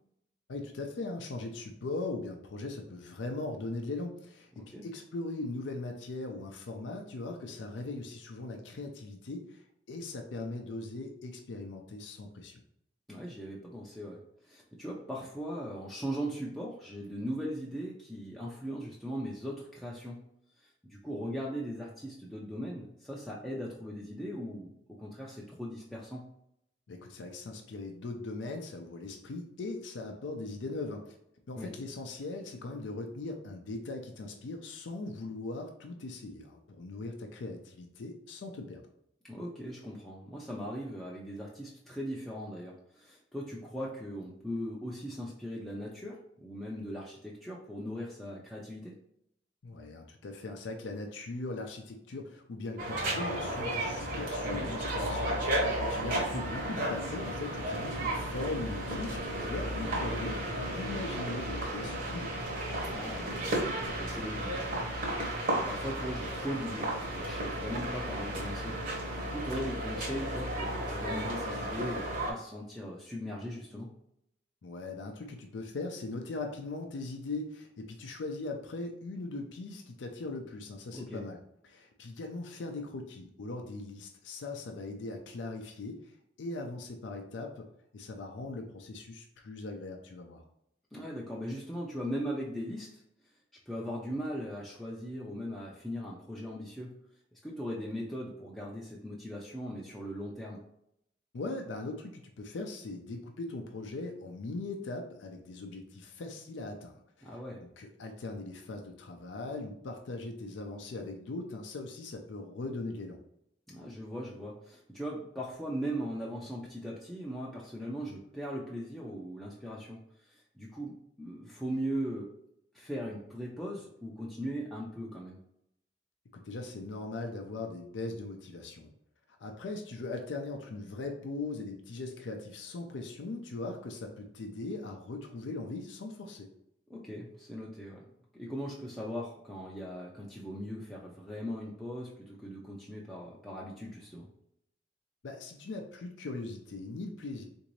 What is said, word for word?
Oui, tout à fait, hein. Changer de support ou bien de projet, ça peut vraiment redonner de l'élan. Et puis OK. explorer une nouvelle matière ou un format, tu vas voir que ça réveille aussi souvent la créativité et ça permet d'oser expérimenter sans pression. Ouais, j'y avais pas pensé, ouais. Mais tu vois, parfois, heu, en changeant de support, j'ai de nouvelles idées qui influencent justement mes autres créations. Du coup, regarder des artistes d'autres domaines, ça, ça aide à trouver des idées ou au contraire, c'est trop dispersant? Bah, écoute, c'est vrai que s'inspirer d'autres domaines, ça ouvre l'esprit et ça apporte des idées neuves, hein. Mais en fait, Oui. l'essentiel, c'est quand même de retenir un détail qui t'inspire sans vouloir tout essayer, hein, pour nourrir ta créativité sans te perdre. OK, je comprends. Moi, ça m'arrive avec des artistes très différents d'ailleurs. Toi, tu crois qu'on peut aussi s'inspirer de la nature ou même de l'architecture pour nourrir sa créativité? Ouais, hein, tout à fait, hein. C'est vrai que la nature, l'architecture ou bien le quotidien sont super sources d'inspiration. Et tu verras que beaucoup de personnes en fait utilisent des formes ou des pistes pour d'ailleurs nettoyer ou imaginer des pièces finies. Et c'est logique. Parfois, tu vois, j'ai trop d'idées et je sais vraiment pas par où commencer. Du coup, tu aurais des conseils, toi, pour organiser ses idées et pas se sentir, heu, submergé justement? Ouais, bah, un truc que tu peux faire, c'est noter rapidement tes idées et puis tu choisis après une ou deux pistes qui t'attirent le plus, hein, ça c'est pas OK. mal. Puis également faire des croquis ou alors des listes, ça, ça va aider à clarifier et avancer par étapes et ça va rendre le processus plus agréable, tu vas voir. Ouais, d'accord. Ben justement, tu vois, même avec des listes, je peux avoir du mal à choisir ou même à finir un projet ambitieux. Est-ce que tu aurais des méthodes pour garder cette motivation, mais sur le long terme? Ouais, bah, un autre truc que tu peux faire, c'est découper ton projet en mini-étapes avec des objectifs faciles à atteindre. Ah ouais, Donc, euh, alterner les phases de travail ou partager tes avancées avec d'autres, hein, ça aussi, ça peut redonner de l'élan. ah, je vois, je vois. Tu vois, parfois, même en avançant petit à petit, moi, personnellement, je perds le plaisir ou l'inspiration. Du coup, euh, faut mieux faire une vraie pause ou continuer un peu quand même. Écoute, déjà, c'est normal d'avoir des baisses de motivation. Après, si tu veux alterner entre une vraie pause et des petits gestes créatifs sans pression, tu vas voir que ça peut t'aider à retrouver l'envie sans te forcer. OK, c'est noté, ouais. Et comment je peux savoir quand il y a quand il vaut mieux faire vraiment une pause plutôt que de continuer par par habitude, justement? Bah, si tu n'as plus de curiosité ni de plaisir,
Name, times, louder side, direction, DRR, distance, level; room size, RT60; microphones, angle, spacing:
voice 1, 0.5-12.6 26.9-31.2 31.5-38.9 49.6-62.5 74.6-81.4 81.6-87.7 87.9-90.5 101.3-113.2 126.3-128.9 129.3-136.5 145.2-147.5, left 2 dB, 85° left, 3 dB, 0.4 m, -40 dB
voice 2, 4.6-4.9 13.1-20.2 20.6-26.2 31.6-31.7 39.2-48.9 54.4-54.7 62.8-64.9 65.1-73.9 80.9-81.2 90.9-93.0 93.7-96.9 97.3-100.6 107.2-107.6 113.7-122.3 122.7-125.4 136.9-138.0 138.3-144.3, equal, ahead, -5 dB, 0.4 m, -39 dB
sound 1, 52.8-72.3, right 1 dB, 50° right, 1.0 m, -33 dB
3.8 x 2.6 x 3.0 m, 0.76 s
head